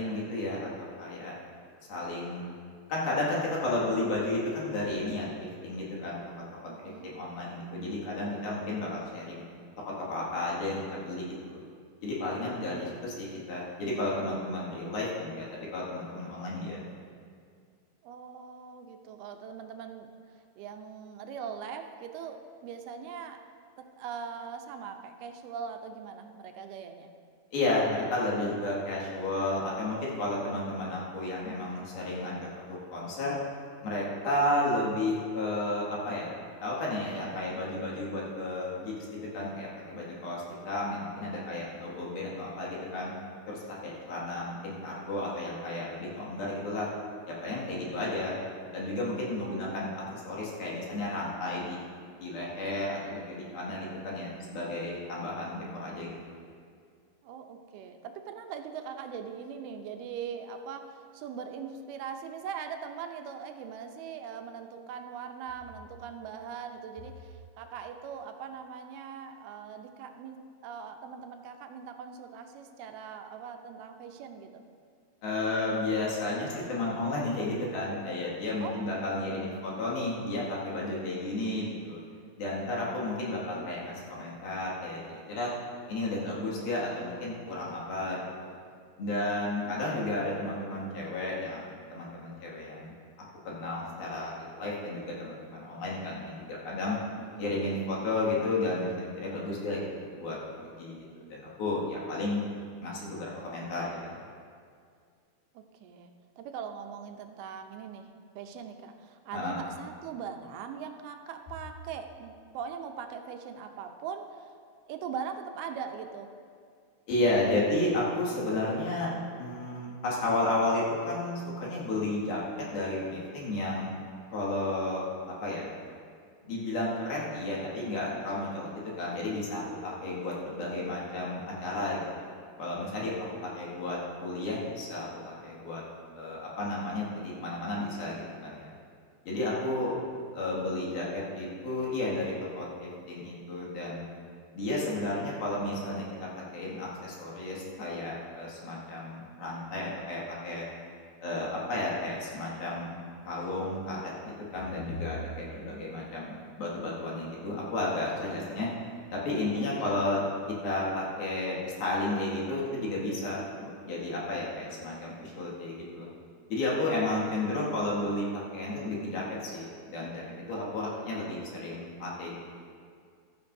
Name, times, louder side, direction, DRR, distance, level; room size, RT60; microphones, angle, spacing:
voice 1, 0.0-1.3 1.9-2.5 2.9-6.2 6.8-9.4 9.9-11.6 12.0-16.8 27.5-33.4 33.8-36.3 36.6-43.1 43.5-46.9 47.3-48.4 48.7-51.8 52.2-56.2 75.2-82.0 82.4-85.0 85.3-85.5 85.9-88.5 89.0-92.9 93.5-97.0 97.4-98.9 99.2-100.4 100.6-102.4 102.8-104.2 109.3-109.6 117.1-119.1 119.4-122.4 122.7-123.9 124.3-125.7 126.4-132.2 132.6-133.1 133.5-135.1 135.4-135.8 136.1-138.7 139.3-140.0 140.3-144.0 144.5-150.7 151.2-153.0 153.2-158.7 159.1-166.1 166.5-172.4, left 2 dB, 75° left, -5 dB, 3.8 m, -32 dB
voice 2, 6.7-7.1 8.2-8.7 18.0-23.5 23.8-27.1 47.7-48.1 49.4-50.0 57.2-74.6 78.6-79.6 82.8-82.9 89.6-89.8 97.2-97.5 105.5-106.1 106.4-108.1 108.4-114.5 114.9-116.3 155.5-155.9 158.5-158.7 159.5-160.0 167.4-167.5 170.5-171.1, right 7 dB, 85° right, 6 dB, 2.7 m, -41 dB
14.5 x 12.0 x 2.6 m, 2.2 s
omnidirectional pair, 4.4 m